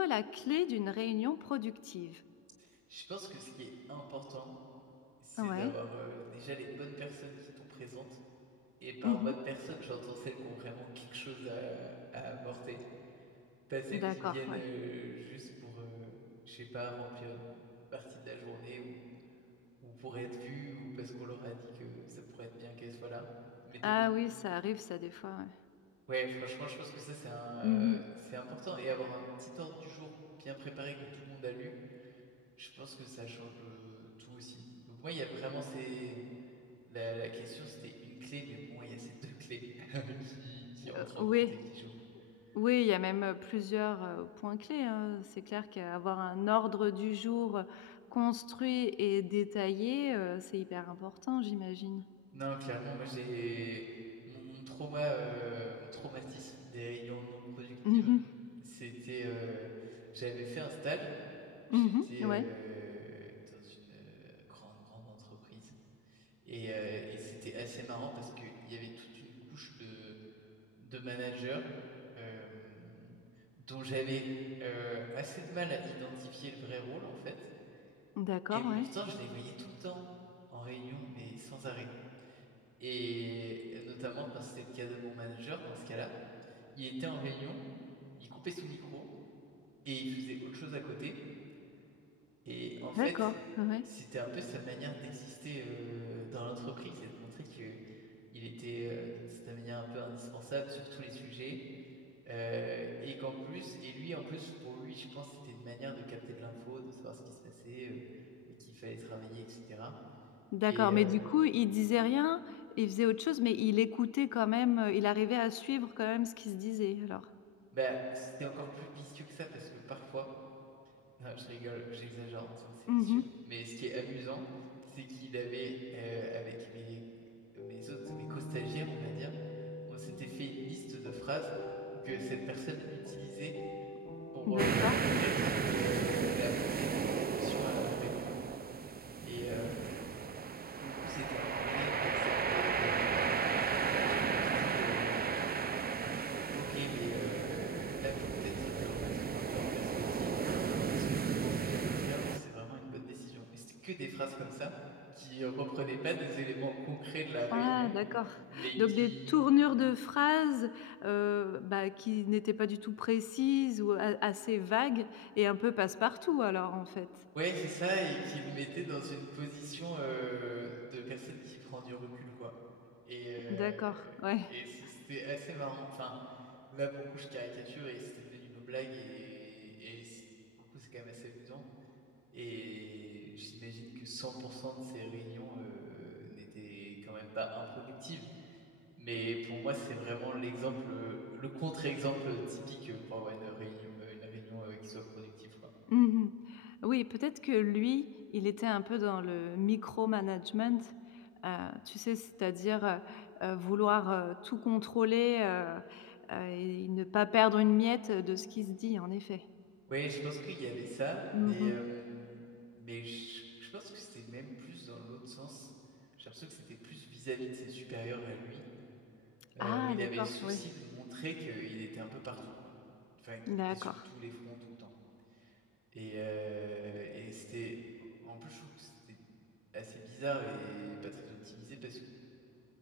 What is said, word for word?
La clé d'une réunion productive? Je pense que ce qui est important, c'est Ouais. d'avoir, heu, déjà les bonnes personnes qui sont présentes et par Mmh. bonnes personnes, j'entends celles qui ont vraiment quelque chose à à apporter. Pas celles qui D'accord, viennent, ouais. heu, juste pour, heu, je sais pas, remplir une partie de la journée ou ou pour être vues ou parce qu'on leur a dit que ça pourrait être bien qu'elles soient là. Mais des Ah oui, ça arrive ça des fois, ouais. Ouais, franchement, je pense que ça, c'est un, Mmh heu, mh. c'est important et avoir un petit ordre du jour bien préparé que tout le monde a lu, je pense que ça change, heu, tout aussi. Donc moi, il y a vraiment ces la la question, c'était une clé, mais pour moi, il y a ces deux clés qui qui Heu, entrent en compte et oui. qui jouent. Oui, il y a même, heu, plusieurs, heu, points clés, hein. C'est clair qu'avoir un ordre du jour construit et détaillé, heu, c'est hyper important, j'imagine. Non, clairement, moi, j'ai mon mon trauma, heu, mon traumatisme des réunions non Mmh productives, mh. c'était, heu, j'avais fait un stage. Mmh J'étais, mh. Ouais. heu, dans une, heu, grande, grande entreprise et heu et c'était assez marrant parce qu'il y avait toute une couche de de managers, hem, dont j'avais, heu, assez de mal à identifier le vrai rôle, en fait et D'accord, ouais. pourtant je les voyais tout le temps en réunion, mais sans arrêt et notamment quand c'était le cas de mon manager, dans ce cas-là, il était en réunion, il coupait son micro et il faisait autre chose à côté et en fait, D'accord, ouais. c'était un peu sa manière d'exister, heu, dans l'entreprise et de montrer qu'il était, heu, d'une certaine manière un peu indispensable sur tous les sujets, heu et qu'en plus et lui, en plus, pour lui, je pense, c'était une manière de capter de l'info, de savoir ce qui se passait, heu et qu'il fallait travailler et cetera D'accord, et mais du heu coup, il disait rien, il faisait autre chose, mais il écoutait quand même, heu, il arrivait à suivre quand même ce qui se disait alors? bah, c'était encore plus vicieux que ça parce que parfois non, je rigole, j'exagère en disant que c'est Mmh vicieux, mh. mais ce qui est amusant, c'est qu'il avait, heu, avec mes mes autres mes co-stagiaires, on va dire, on s'était fait une liste de phrases que cette personne utilisait pour, heu, D'accord. mettre, heu, la montée de production à la réunion et hem, pour le coup, c'était un anglais qui acceptait et je lui dis, heu: «OK, mais heu, là, faut peut-être te remettre un peu en perspective. Est-ce que vous pensez que le faire, c'est vraiment une bonne décision?» et c'était que des phrases comme ça qui reprenaient pas des éléments concrets de la Ah réunion, d'accord, mais donc des qui tournures de phrases, heu, bah, qui n'étaient pas du tout précises ou a assez vagues et un peu passe-partout alors, en fait? Ouais, c'est ça et qui le mettait dans une position, heu, de personne qui prend du recul, quoi et D'accord, heu ouais. et c c'était assez marrant. Enfin, là, pour le coup, je caricature et c'était devenu une blague et et c pour le coup, c'est quand même assez amusant et j'imagine que cent pour cent de ces réunions, heu, n'étaient quand même pas improductives, mais pour moi, c'est vraiment l'exemple, heu, le contre-exemple typique pour avoir une réunion, heu, une réunion, heu, qui soit productive, quoi. Mmh mh. Oui, peut-être que lui, il était un peu dans le micro-management, heu, tu sais, c'est-à-dire, heu heu, vouloir, heu, tout contrôler, heu heu et ne pas perdre une miette de ce qui se dit, en effet. Oui, je pense qu'il y avait ça, Mmh mais mh. hem, mais je je pense que c'était même plus dans l'autre sens. J'ai l'impression que c'était plus vis-à-vis de ses supérieurs à lui, heu, où Ah il avait le d'accord, oui. souci de montrer qu'il était un peu partout, quoi. Enfin, qu'il était sur D'accord. tous les fronts tout le temps et heu et c'était en plus, je trouve que c'était assez bizarre et pas très optimisé parce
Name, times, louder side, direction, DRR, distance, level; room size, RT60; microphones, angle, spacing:
voice 1, 0.0-2.2 5.4-5.7 9.0-9.3 13.9-14.6 23.8-25.5 27.6-28.0 40.9-41.5 42.5-52.0 57.8-58.2 61.7-62.5 78.2-78.9 93.0-93.9 110.5-117.2 122.9-123.2 134.4-135.2 157.5-167.1 173.5-174.5 195.9-198.1 198.3-200.8 201.4-209.4 211.3-211.7 219.6-220.6 223.5-224.0, left 15 dB, 80° left, 16 dB, 0.7 m, -32 dB
voice 2, 2.9-4.6 5.2-8.2 8.8-12.8 13.7-17.6 17.9-19.1 19.8-23.3 23.6-24.0 26.1-28.0 28.3-31.7 32.0-32.2 32.6-36.2 36.9-41.4 41.7-41.9 52.3-58.1 58.7-61.1 61.7-65.7 66.1-70.1 70.8-71.7 72.1-73.2 73.6-74.3 74.6-77.3 78.5-80.1 80.5-81.9 82.2-82.4 82.8-86.1 86.5-87.6 88.2-89.1 89.8-91.1 92.4-93.1 93.8-101.6 102.2-108.2 108.6-109.9 110.7-111.3 117.7-120.3 121.2-127.0 127.5-131.5 131.9-133.5 134.3-138.3 139.2-140.1 140.8-143.5 143.8-145.3 146.5-150.4 150.9-154.7 155.1-157.9 158.5-159.5 167.3-172.5 173.0-174.1 174.5-180.2 180.7-181.6 182.3-188.6 189.0-195.5 209.9-212.4 212.8-215.7 216.2-218.6 219.5-222.7 223.2-223.4 223.7-224.9 225.4-225.5 225.9-227.8 228.2-229.2 229.7-232.0, right 2 dB, 50° right, -3 dB, 4.7 m, -43 dB
sound 1, 127.6-136.5, left 1 dB, 30° left, 3.3 m, -45 dB
sound 2, 134.6-152.4, right 6 dB, 30° right, 0.7 m, -34 dB
29.5 x 19.0 x 9.2 m, 2.8 s
cardioid pair, 90°, 30 cm